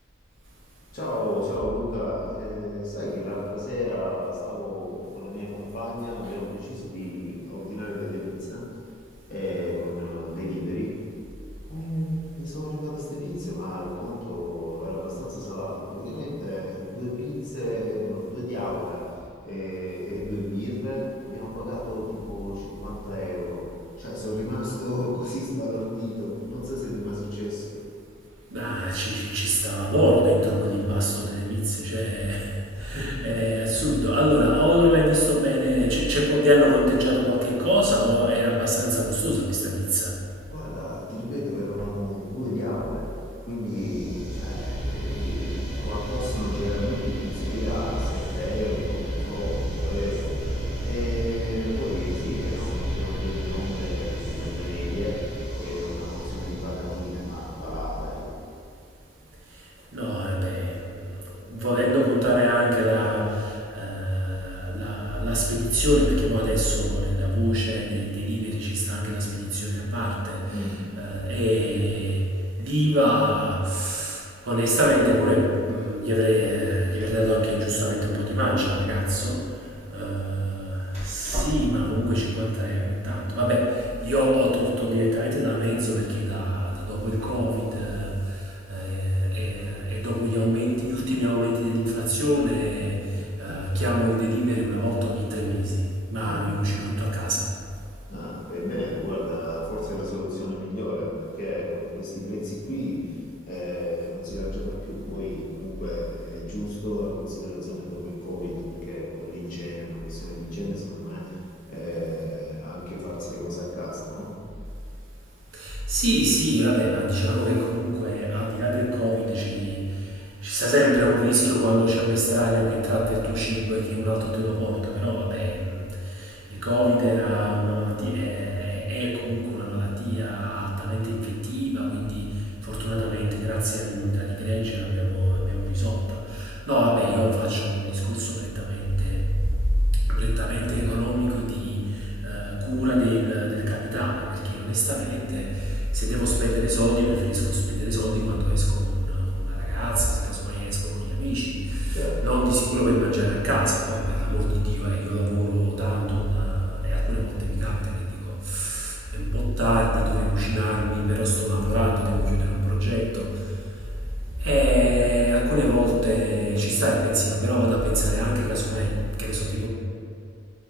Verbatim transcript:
Ciao, ciao Luca. Eh, sai che l'altra sera stavo con la mia compagna, abbiamo deciso di ordinare delle pizze eh, con delivery. Eh, mi sono arrivate queste pizze, ma il conto era abbastanza salato. Praticamente due pizze, no, due diavole e, e due birre, abbiamo pagato tipo cinquanta euro. Cioè, sono rimasto così sbalordito. Non so se ti è mai successo. Ah, ci, ci sta l'oro dentro con l'impasto delle pizze, cioè è assurdo. Allora, o non hai visto bene, c'è, c'è- ti hanno conteggiato qualche cosa o era abbastanza costosa questa pizza? Guarda, ti ripeto che eravamo due diavoli, quindi cioè, qua possono generalmente pizzeria a sette euro, otto euro, e poi sì, abbiamo abbiamo preso il nome delle medie, poi una porzione di patatine, ma va, No, eh beh, volendo contare anche la, eh, la- la spedizione, perché poi adesso nella voce nei delivery ci sta anche la spedizione a parte, dai. eh, e l'I V A, onestamente pure mm, gli avrei, eh, gli avrei dato anche giustamente un po' di mancia al ragazzo. Eh, sì, ma comunque cinquanta euro è tanto. Vabbè, io ho tolto direttamente da mezzo perché da, da dopo il Covid eh, e, e dopo gli aumenti, gli ultimi aumenti dell'inflazione, eh, chiamo il delivery una volta ogni tre mesi, ma mi cucino tutto a casa. Ah, per me, guarda, forse è la soluzione migliore, perché con questi prezzi qui eh, non si ragiona più. Poi comunque è giusto la considerazione dopo il Covid, perché lì c'è una questione di igiene, secondo me, eh, anche farsi le cose a casa, no? Sì, sì, vabbè, ma diciamo che comunque al di là del Covid ci, ci sta sempre un rischio quando c'è quest'aria che tratta il tuo cibo e che un altro te lo porta, però vabbè, il Covid era una malattia, è, è comunque una malattia altamente infettiva, quindi fortunatamente grazie all'immunità di gregge l'abbiamo, l'abbiamo risolta. No, vabbè, io faccio un discorso prettamente, prettamente economico di eh, cura del, del capitale, perché onestamente se devo spendere soldi preferisco spendere soldi quando esco con, con una ragazza, se casomai esco con gli amici, Certo. non di sicuro per mangiare a casa, poi per l'amor di Dio eh, io lavoro tanto ma- e alcune volte mi capita che dico è un po' tardi, dovrei cucinarmi, però sto lavorando, devo chiudere un progetto e alcune volte ci sta il pensiero, però vado a pensare anche casomai che ne so tipo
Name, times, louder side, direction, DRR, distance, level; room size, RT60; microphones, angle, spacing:
voice 1, 0.9-8.7 9.3-11.0 11.7-23.7 24.0-27.8 32.7-33.3 40.5-43.1 43.4-55.2 55.6-58.3 70.5-70.8 96.2-96.5 98.1-103.1 103.5-111.4 111.7-114.3 151.9-152.3, left 1 dB, 45° left, -6 dB, 0.7 m, -32 dB
voice 2, 28.5-40.1 59.9-61.0 61.4-72.2 72.6-79.4 79.9-95.8 96.1-97.5 115.5-120.0 120.4-139.2 140.1-163.3 164.4-168.9 169.2-169.7, equal, 85° right, -3 dB, 0.6 m, -24 dB
sound 1, 43.7-58.5, equal, 5° right, 0.5 m, -31 dB
Door, 76.8-82.0, equal, 35° right, 0.8 m, -36 dB
3.7 x 2.8 x 2.2 m, 2.3 s
head